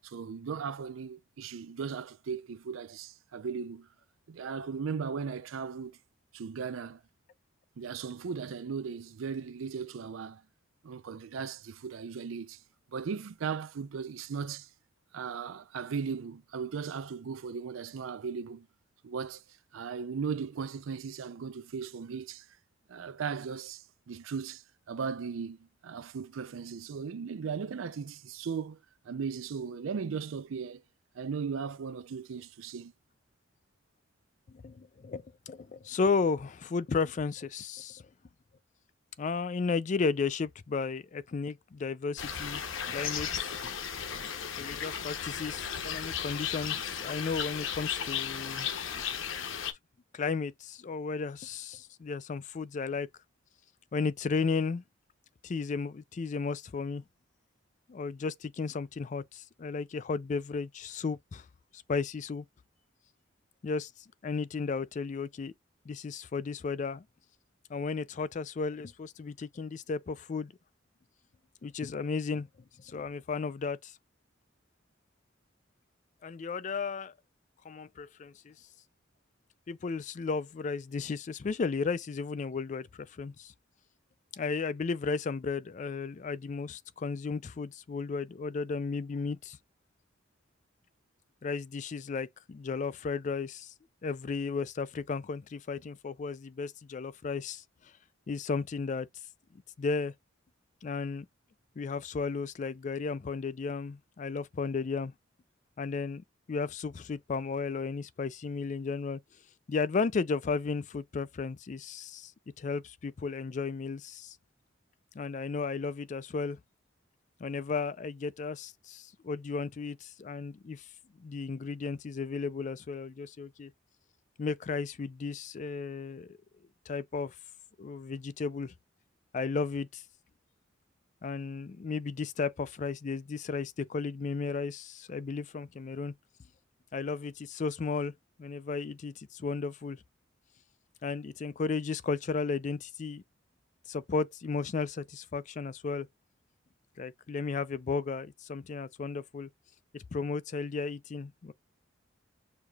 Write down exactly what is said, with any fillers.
So you don't have any issue. You just have to take the food that is available. I could remember when I traveled to Ghana, there are some food that I know that is very related to our own country. That's the food I usually eat. But if that food does, is not uh, available, I will just have to go for the one that's not available. So what I will know the consequences I'm going to face from it. Uh, that's just the truth about the uh, food preferences. So if we are looking at it, it's so amazing. So let me just stop here. I know you have one or two things to say. So, food preferences. Uh, in Nigeria, they're shaped by ethnic diversity, climate, religious practices, economic conditions. I know when it comes to climates or weather, there are some foods I like. When it's raining, tea is a, mu- tea is a must for me. Or just taking something hot. I like a hot beverage, soup, spicy soup, just anything that will tell you, okay, this is for this weather. And when it's hot as well, you're supposed to be taking this type of food, which is amazing. So I'm a fan of that. And the other common preferences, people s- love rice dishes, especially rice is even a worldwide preference. I, I believe rice and bread uh, are the most consumed foods worldwide, other than maybe meat. Rice dishes like jollof fried rice, every West African country fighting for who has the best jollof rice is something that it's there. And we have swallows like gari and pounded yam. I love pounded yam. And then we have soups with palm oil or any spicy meal in general. The advantage of having food preference is it helps people enjoy meals, and I know I love it as well. Whenever I get asked what do you want to eat, and if the ingredient is available as well, I'll just say okay, make rice with this uh, type of vegetable. I love it. And maybe this type of rice, there's this rice they call it meme rice, I believe from Cameroon. I love it. It's so small. Whenever I eat it, it's wonderful. And it encourages cultural identity, supports emotional satisfaction as well. Like, let me have a burger. It's something that's wonderful. It promotes healthier eating.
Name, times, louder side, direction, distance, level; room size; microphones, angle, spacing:
voice 1, 0.0-3.9 4.3-6.0 6.3-7.0 7.8-10.4 10.8-12.6 12.9-14.7 15.1-18.7 19.0-19.4 19.7-22.5 22.9-28.8 29.1-30.8 31.1-32.9, right 6 dB, 90° right, 0.4 m, -37 dB
voice 2, 34.5-38.0 39.2-43.6 44.6-48.7 48.9-49.0 50.1-53.1 53.9-54.8 55.4-57.0 57.9-61.5 61.9-62.4 63.6-63.9 64.2-65.5 65.9-67.0 67.7-70.5 71.6-72.5 72.8-73.9 76.2-77.1 77.6-78.5 79.7-83.5 84.3-89.6 91.4-93.7 94.0-97.6 98.3-99.1 99.8-100.1 100.8-101.3 101.8-105.1 105.8-109.2 109.7-112.3 112.6-114.4 115.1-116.6 117.4-120.9 121.2-123.7 124.4-126.4 126.9-127.4 127.8-128.7 129.3-130.0 131.2-136.1 136.9-138.1 138.4-140.0 141.0-143.2 143.9-146.1 147.0-149.5 149.9-151.5, left 4 dB, 40° left, 0.3 m, -34 dB
sound 1, 42.2-49.7, left 8 dB, 80° left, 0.8 m, -35 dB
6.5 x 2.8 x 2.3 m
head